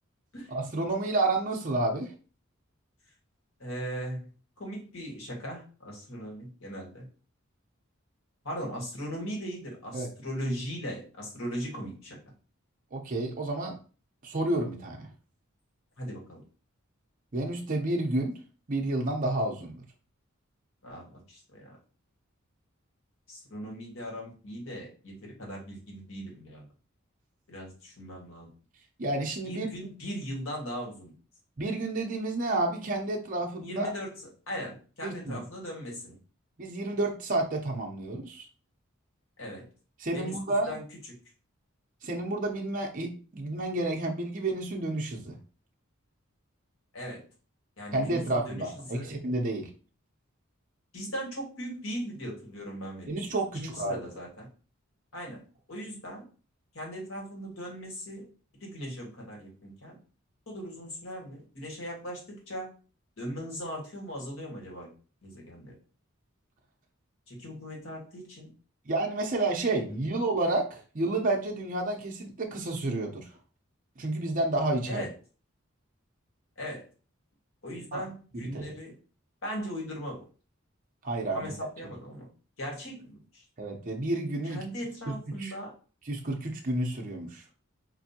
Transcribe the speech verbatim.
Astronomiyle aran nasıl abi? Ee, komik bir şaka astronomi genelde. Pardon, astronomi değildir. Evet. Astrolojiyle, astroloji komik bir şaka. Okey. O zaman soruyorum bir tane. Hadi bakalım. Venüs'te bir gün bir yıldan daha uzundur. Aa, bak işte ya. Astronomiyle aram iyi de yeteri kadar bilgili değilim ya. Biraz düşünmem lazım. Yani şimdi Bir bir gün bir yıldan daha uzun. bir gün dediğimiz ne abi? Kendi etrafında yirmi dört, aynen. Kendi bir gün. etrafına dönmesi. Biz yirmi dört saatte tamamlıyoruz. Evet. Senin Venüs burada bizden küçük. senin burada bilme, bilmen gereken bilgi Venüs'ün dönüş hızı. Evet. Yani Kendi Venüs'ün dönüş etrafında, hızı ekseninde değil. bizden çok büyük değildi diye hatırlıyorum ben Venüs Venüs. çok küçük İkinci abi. sırada zaten. Aynen. O yüzden kendi etrafında dönmesi bir de Güneş'e bu kadar yakınken o kadar uzun sürer mi? Güneş'e yaklaştıkça dönme hızı artıyor mu azalıyor mu acaba gezegenlerin? Çekim kuvveti arttığı için. Yani mesela şey, yıl olarak yılı bence dünyadan kesinlikle kısa sürüyordur. Çünkü bizden daha içeride. Evet. Evet. O Ha, yüzden yürütelim. günleri bence uydurma bu. Hayır Tam abi. hesaplayamadım ama. Gerçek miymiş? Evet ve bir günü Kendi iki yüz kırk üç etrafında iki yüz kırk üç günü sürüyormuş.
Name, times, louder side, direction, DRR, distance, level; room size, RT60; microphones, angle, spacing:
voice 1, 0.5-2.1 9.9-10.1 12.9-13.8 14.2-15.1 17.3-18.4 18.7-19.8 29.0-29.7 31.6-33.9 35.0-35.4 36.6-38.5 40.0-40.8 42.0-45.4 47.9-49.7 53.1-54.1 68.9-73.3 74.0-75.1 77.9-78.0 78.3-78.7 81.0-81.5 83.6-84.6 85.4-85.5 86.1-87.4, right 2 dB, 40° right, 1 dB, 0.7 m, -30 dB
voice 2, 3.6-4.2 4.6-7.1 8.4-12.2 16.0-16.4 20.8-21.7 23.3-26.6 27.5-28.5 29.4-31.1 33.6-34.1 34.5-36.2 39.4-39.6 40.1-40.3 40.6-40.8 46.9-47.2 47.8-49.1 50.9-53.2 53.5-54.5 55.1-55.4 55.7-56.2 56.7-58.2 58.6-60.0 60.5-62.7 63.2-64.9 65.2-65.7 67.3-68.5 69.9-70.0 74.9-75.1 76.6-76.8 77.6-78.9 79.4-80.2 81.3-82.3 82.6-83.4 84.5-85.7, equal, 85° left, -1 dB, 1.6 m, -38 dB
5.3 x 2.6 x 2.8 m, 0.37 s
head